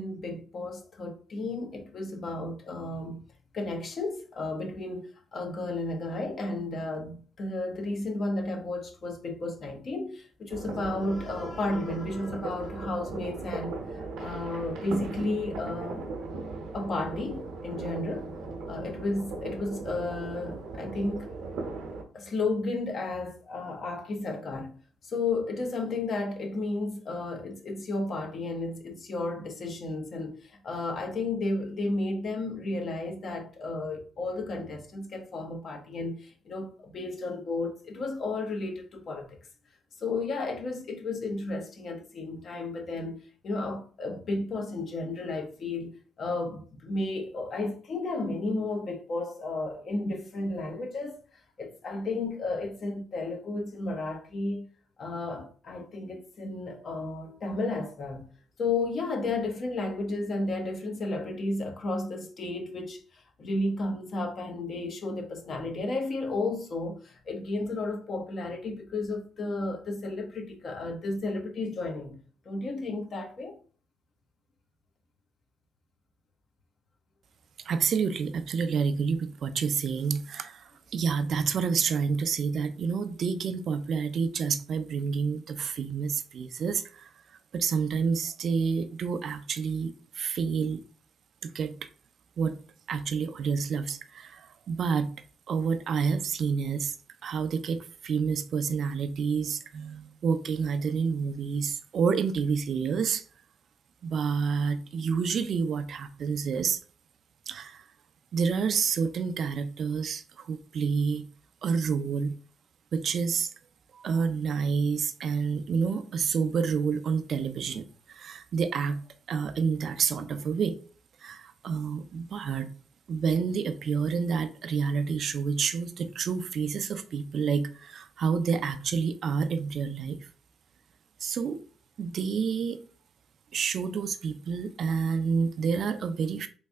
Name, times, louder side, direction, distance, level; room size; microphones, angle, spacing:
voice 1, 0.0-3.2 3.5-16.1 16.7-18.3 18.7-21.3 22.1-39.4 40.0-43.2 43.4-51.2 51.6-54.7 55.0-58.3 58.6-73.6, left 2 dB, 55° left, 0.9 m, -33 dB
sound 1, 10.5-22.0, right 3 dB, 85° right, 0.8 m, -38 dB
voice 2, 77.6-87.1 87.5-90.8 91.4-91.7 92.4-92.6 92.9-95.1 95.5-97.0 97.2-103.2 104.0-106.8 107.5-107.8 108.3-111.3 111.6-112.4 112.9-113.5 113.9-119.0 119.3-120.8 121.2-122.7 123.1-130.2 131.2-131.6 132.0-132.8 133.5-136.5, right 6 dB, 60° right, 0.4 m, -29 dB
3.2 x 2.6 x 3.4 m
cardioid pair, 90°, 0 cm